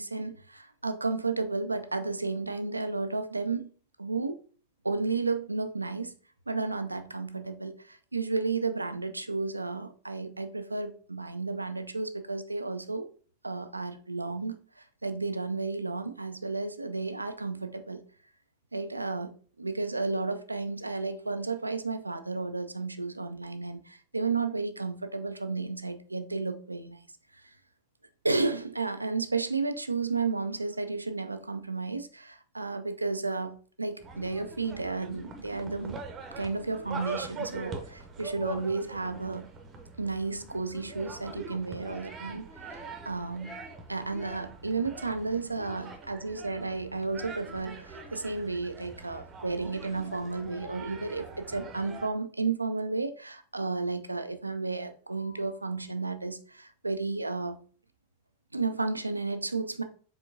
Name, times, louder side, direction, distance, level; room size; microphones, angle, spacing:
voice 1, 0.0-3.7 4.0-4.4 4.8-6.1 6.5-13.1 13.4-18.0 18.7-19.3 19.6-27.1 27.3-27.4 28.2-36.0 36.3-39.5 40.0-43.6 43.9-57.6 58.5-59.8, right 3 dB, 80° right, 0.4 m, -32 dB
sound 1, 34.0-52.1, right 3 dB, 25° right, 0.9 m, -43 dB
4.8 x 3.6 x 2.6 m
figure-of-eight pair, 90°, 0 cm